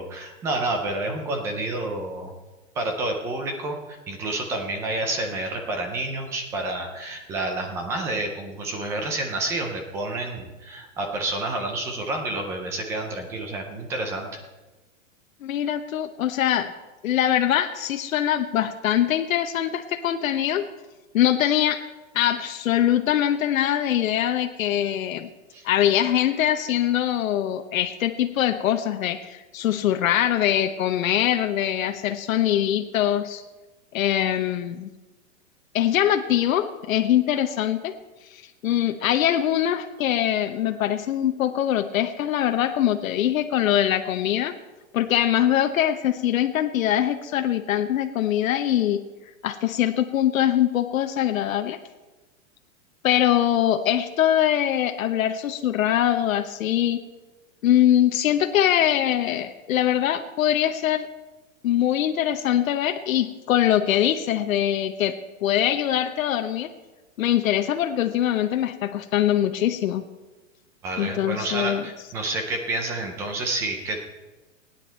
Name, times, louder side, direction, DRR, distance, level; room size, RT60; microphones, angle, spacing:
voice 1, 0.0-2.3 2.8-14.3 25.5-25.6 70.8-74.0, right 2 dB, 5° right, 4 dB, 0.3 m, -29 dB
voice 2, 15.4-16.7 17.0-20.6 21.1-21.8 22.1-25.3 25.6-33.4 33.9-34.9 35.7-37.9 38.3-44.5 44.9-49.0 49.4-51.8 53.0-57.0 57.6-61.1 61.6-66.7 67.2-70.0 71.0-71.8, left 11 dB, 85° left, 7 dB, 0.9 m, -23 dB
16.5 x 9.9 x 4.3 m, 1.1 s
supercardioid pair, 155°, 39 cm